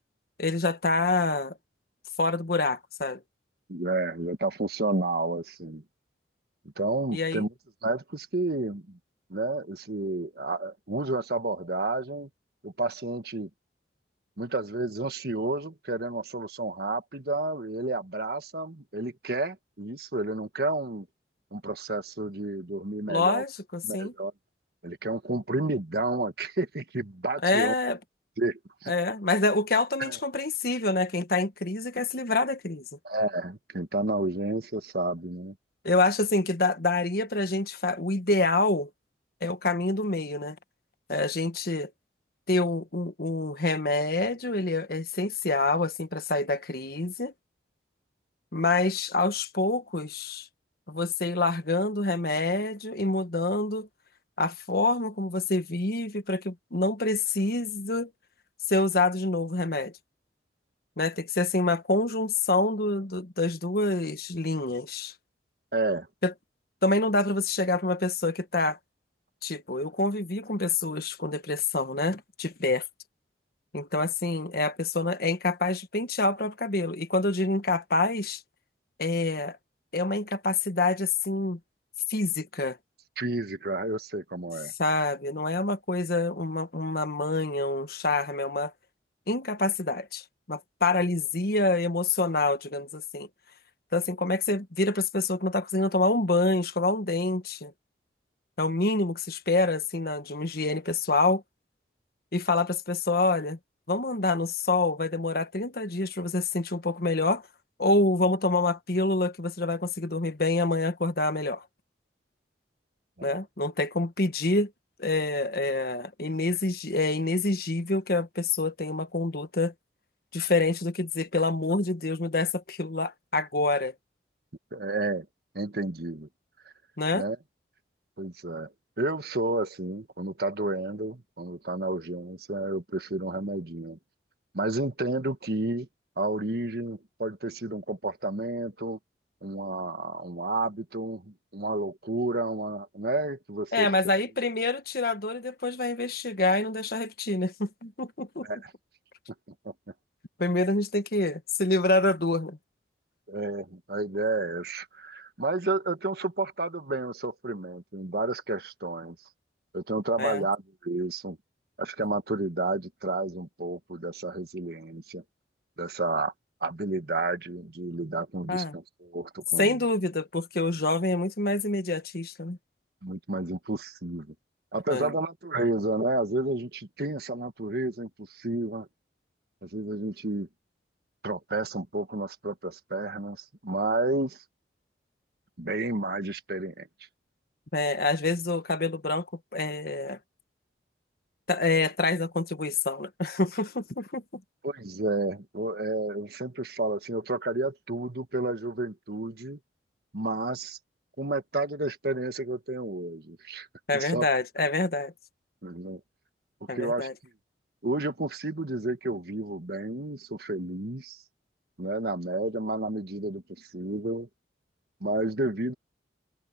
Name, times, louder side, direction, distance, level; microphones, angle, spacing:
voice 1, 0.4-1.5 2.2-3.2 7.1-7.4 23.1-24.1 27.4-28.0 28.9-32.8 35.8-38.9 39.4-40.6 41.1-41.9 42.5-47.3 48.5-50.5 50.9-53.9 54.4-58.1 58.7-59.9 61.0-65.1 66.2-66.3 66.8-68.8 69.4-72.8 73.7-78.4 79.0-79.6 79.9-81.6 82.1-82.8 84.8-88.7 89.3-93.3 93.9-97.7 98.6-101.4 102.3-103.6 103.9-107.4 107.8-111.6 113.2-114.7 115.0-119.7 120.3-123.9 127.0-127.3 143.7-148.5 150.4-152.6 160.2-160.4 168.5-168.7 169.6-172.6 174.9-175.1 187.7-189.3 189.5-190.2 191.5-194.2 203.9-205.1 206.7-207.1, left 2 dB, 55° left, 1.4 m, -27 dB
voice 2, 3.7-5.8 6.8-7.5 7.8-9.0 9.3-12.3 12.6-13.5 14.4-21.1 21.5-23.4 23.8-24.3 24.8-27.7 28.4-28.9 30.0-30.2 33.0-35.5 65.7-66.1 83.2-84.7 113.2-113.4 124.7-125.2 125.5-126.3 127.1-127.4 128.2-128.7 129.0-134.0 134.5-135.9 136.2-139.0 139.4-143.9 148.4-148.7 149.6-149.7 153.3-159.1 159.7-161.4 161.8-165.2 165.8-166.3 166.6-169.8 173.0-174.3 174.7-178.9 179.6-180.5 181.2-184.4 185.6-186.9 194.6-199.6 200.1-200.8 201.2-203.7 203.9-204.3 205.6-206.0 206.7-207.1 207.8-211.2 211.8-214.3 215.0-215.7, right 2 dB, 60° right, 1.6 m, -31 dB
head